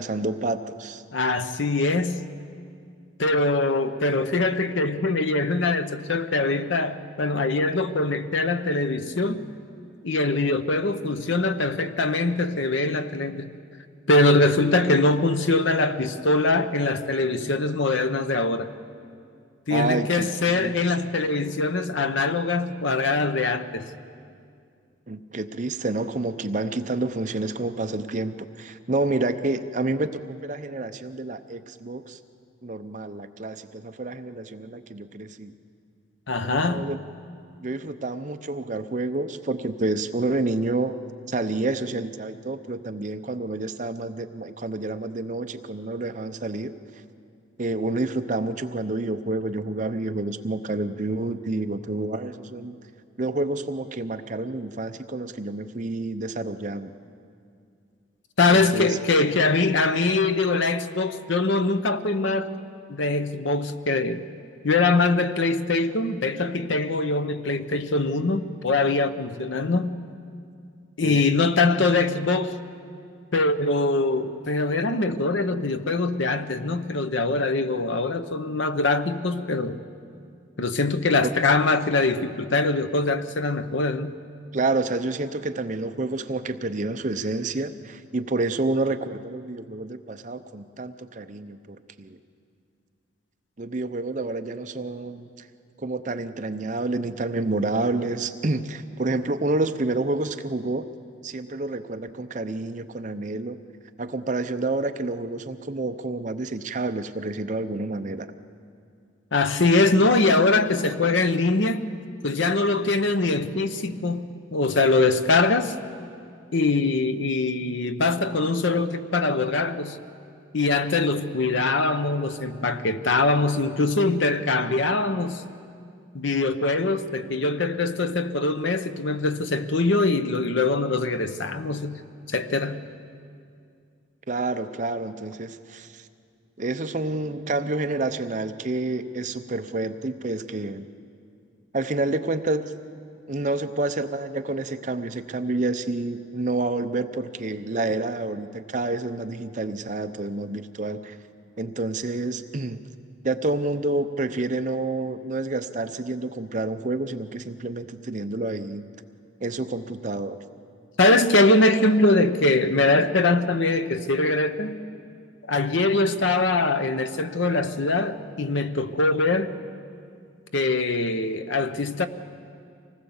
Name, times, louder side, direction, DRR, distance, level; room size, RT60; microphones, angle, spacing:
voice 1, 0.0-1.0 19.7-20.7 25.1-32.2 32.6-35.5 36.4-37.0 37.6-41.0 41.3-46.7 47.6-52.8 53.2-56.9 58.5-59.0 71.0-71.2 81.2-81.3 84.5-92.2 93.6-95.5 95.8-100.9 101.2-103.6 104.0-108.3 134.3-136.1 136.6-140.9 141.7-142.7 143.3-151.2 151.6-152.8 153.2-158.8 159.4-160.4, right 2 dB, 35° right, 9 dB, 0.6 m, -29 dB
voice 2, 1.1-2.2 3.2-9.5 10.0-13.5 14.1-18.7 19.7-23.9 36.3-36.9 58.4-62.5 62.9-64.2 64.6-70.0 71.0-72.5 73.3-79.8 80.6-84.1 109.3-111.9 112.2-115.7 116.5-120.0 120.5-125.4 126.1-132.0 132.3-132.8 161.0-164.8 165.5-169.5 170.5-172.1, left 3 dB, 65° left, 11 dB, 0.8 m, -23 dB
25.0 x 19.0 x 7.2 m, 2.3 s
head